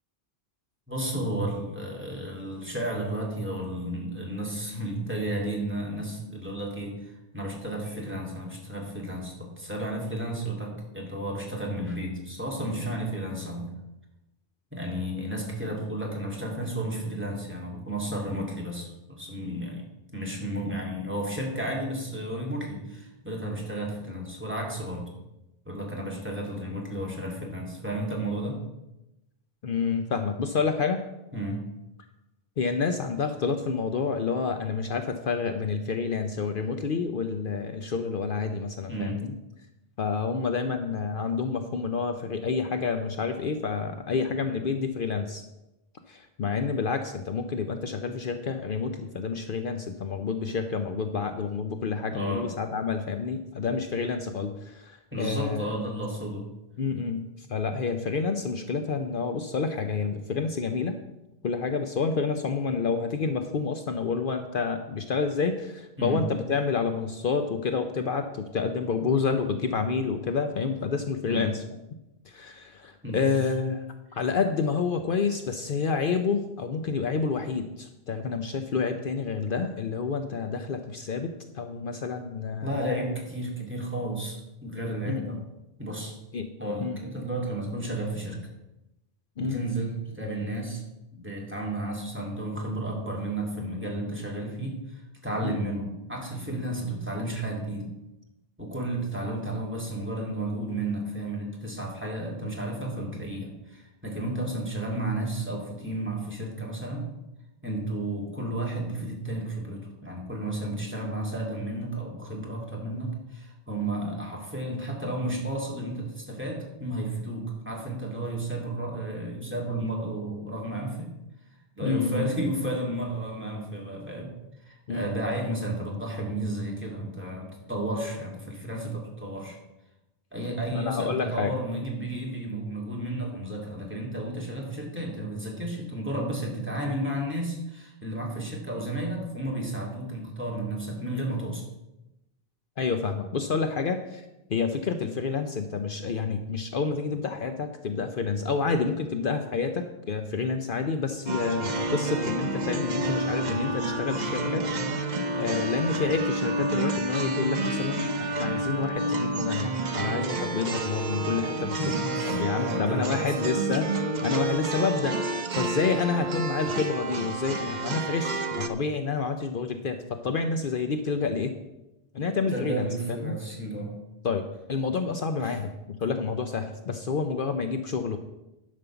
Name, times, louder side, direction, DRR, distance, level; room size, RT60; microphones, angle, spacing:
voice 1, 0.9-13.7 14.7-19.9 20.1-25.1 25.7-28.6 31.3-31.6 38.9-39.2 52.1-52.5 55.1-56.5 66.0-66.2 71.2-71.5 73.0-73.4 82.6-85.4 85.8-86.1 86.6-88.4 89.4-90.8 91.1-97.9 98.6-107.1 107.6-121.1 121.8-124.3 124.7-129.6 130.3-141.6 161.8-163.3 172.5-174.0 175.4-175.5, right 1 dB, 10° right, -1 dB, 2.4 m, -32 dB
voice 2, 29.6-31.0 32.6-39.3 40.0-45.4 46.1-55.7 56.8-60.9 61.4-71.6 72.3-73.8 74.1-82.8 85.0-85.4 86.3-86.5 86.8-87.0 89.4-89.6 95.4-95.5 121.8-122.3 124.9-125.1 130.7-131.5 142.8-144.2 144.5-161.8 162.2-165.2 165.6-171.5 172.1-173.3 174.2-178.2, left 5 dB, 60° left, 7 dB, 0.8 m, -29 dB
sound 1, 151.3-168.7, right 2 dB, 50° right, 0.8 m, -29 dB
11.0 x 5.4 x 6.9 m, 0.94 s
omnidirectional pair, 1.0 m